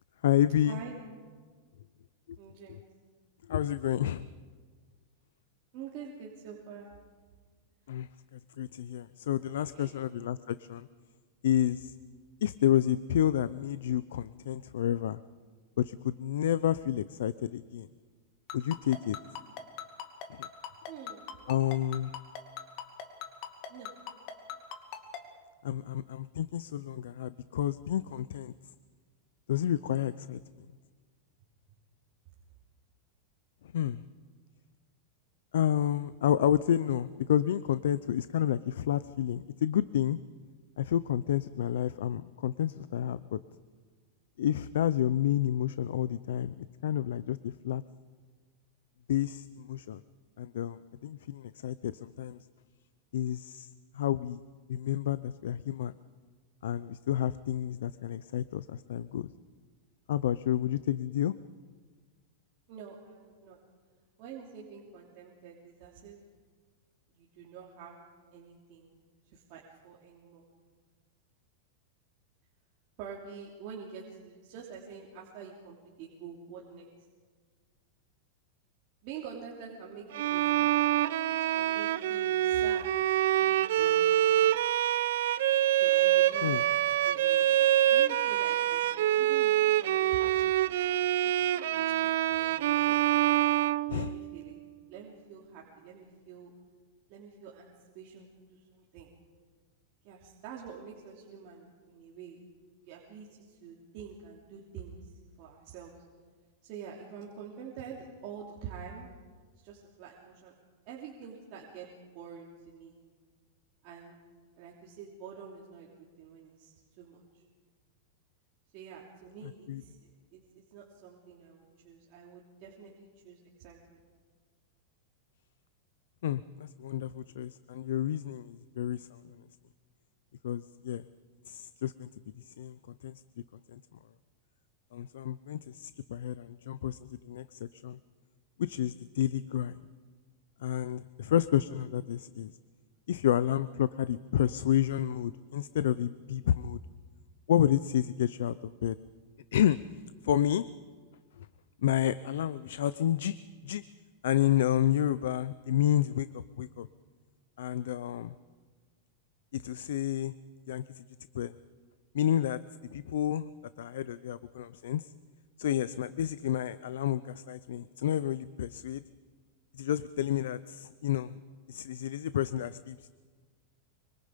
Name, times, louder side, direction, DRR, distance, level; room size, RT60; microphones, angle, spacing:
voice 1, 0.2-0.9 2.7-2.8 3.5-4.2 7.9-8.1 8.6-10.9 11.4-11.9 12.4-15.2 15.8-17.9 18.5-19.2 20.3-20.5 21.5-22.1 25.6-28.5 29.5-30.4 33.7-34.0 35.5-40.2 40.8-43.4 44.4-47.8 49.1-50.0 50.4-52.4 53.1-53.7 53.9-54.4 54.7-55.9 56.6-59.3 60.1-61.3 86.4-86.6 93.9-94.1 119.4-119.8 126.2-129.2 130.4-131.0 131.5-132.1 132.6-132.8 133.0-133.2 133.7-133.8 134.9-138.0 138.6-139.8 140.6-142.5 143.1-146.8 147.5-148.9 149.5-149.8 150.2-150.6 151.4-151.5 151.8-153.4 153.6-153.8 154.2-156.9 157.6-158.3 159.5-160.3 160.7-161.0 161.3-161.5 162.1-162.6 162.9-163.5 163.8-165.1 165.6-169.0 169.8-171.3 171.7-173.1, left 11 dB, 85° left, 15 dB, 0.5 m, -30 dB
voice 2, 2.4-2.8 5.7-6.9 9.6-10.0 20.9-21.2 23.7-23.9 62.7-63.6 64.2-66.2 67.1-68.0 68.3-68.9 69.3-70.4 73.0-76.9 79.0-80.7 81.5-82.9 83.3-84.0 85.7-86.7 87.0-91.3 91.6-93.0 93.9-94.6 94.9-96.5 97.1-99.1 100.0-102.4 102.8-105.9 106.6-109.1 109.5-110.5 110.9-112.9 113.8-114.2 114.6-115.9 116.2-117.4 118.7-124.0, right 7 dB, 45° right, -3 dB, 3.0 m, -47 dB
Ringtone, 18.5-25.2, left 9 dB, 40° left, 2.4 m, -39 dB
Bowed string instrument, 80.1-94.4, right 13 dB, 70° right, 0.6 m, -26 dB
25.0 x 25.0 x 5.2 m, 1.5 s
supercardioid pair, 160°, 0 cm